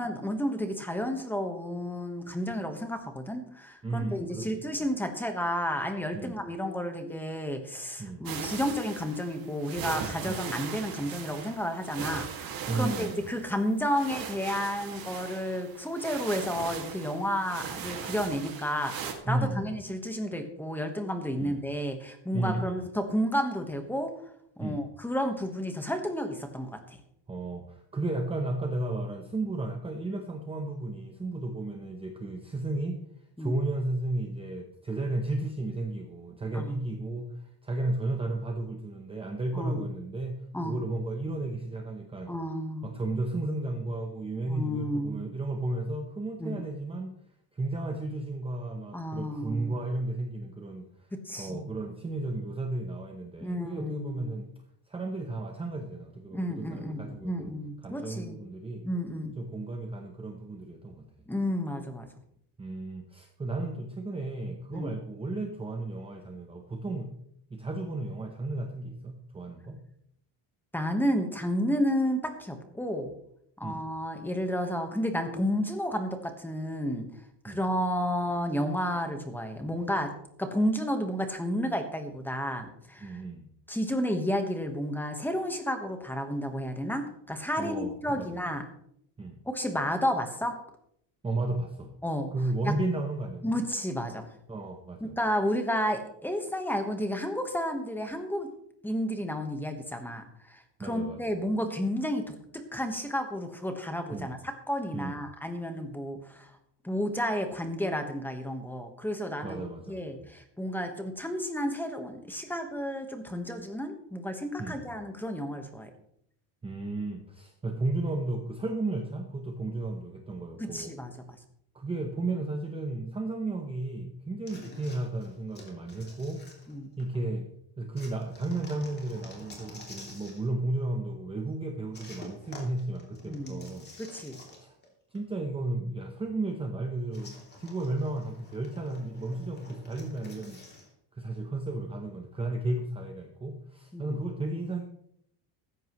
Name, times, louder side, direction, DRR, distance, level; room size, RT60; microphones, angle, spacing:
voice 1, 0.0-24.1 24.6-27.0 33.4-33.5 36.5-36.8 39.5-39.9 40.5-40.8 42.3-42.9 44.5-45.2 46.4-46.6 48.9-49.8 51.2-51.7 53.4-54.3 56.3-58.4 58.8-59.4 61.3-62.1 64.7-64.9 70.7-73.1 73.6-77.1 77.4-80.1 80.4-83.2 83.7-88.6 89.5-90.5 92.0-92.3 92.6-92.7 93.4-94.3 95.0-98.5 98.8-106.5 106.8-109.6 109.9-115.9 120.6-121.1 126.7-126.9 133.2-133.7 134.0-134.4 143.9-144.1, equal, 5° left, 5 dB, 1.2 m, -31 dB
voice 2, 3.8-4.5 4.8-4.9 6.1-6.4 8.0-8.3 10.3-10.5 12.7-13.4 19.3-19.7 21.4-21.6 22.3-22.8 24.6-24.8 27.3-42.3 42.8-47.1 47.5-51.1 51.4-54.5 54.9-57.5 57.8-58.8 59.4-61.1 62.6-67.1 67.5-69.8 73.6-73.9 77.4-77.6 83.0-83.5 87.5-88.4 89.2-89.4 91.2-91.9 92.3-93.6 94.5-95.2 100.8-101.4 104.1-104.4 104.9-105.2 109.4-110.3 114.6-114.9 116.6-121.0 121.7-126.7 127.0-127.5 127.8-133.9 134.6-134.7 135.1-140.8 141.1-144.8, right 2 dB, 10° right, 3 dB, 0.8 m, -34 dB
sound 1, 8.3-19.1, right 7 dB, 45° right, 2.1 m, -39 dB
sound 2, 124.5-127.2 127.9-130.5 131.9-134.9 135.1-135.2 137.1-140.9, left 2 dB, 20° left, 2.8 m, -49 dB
15.5 x 14.0 x 3.1 m, 0.70 s
cardioid pair, 175°, 47 cm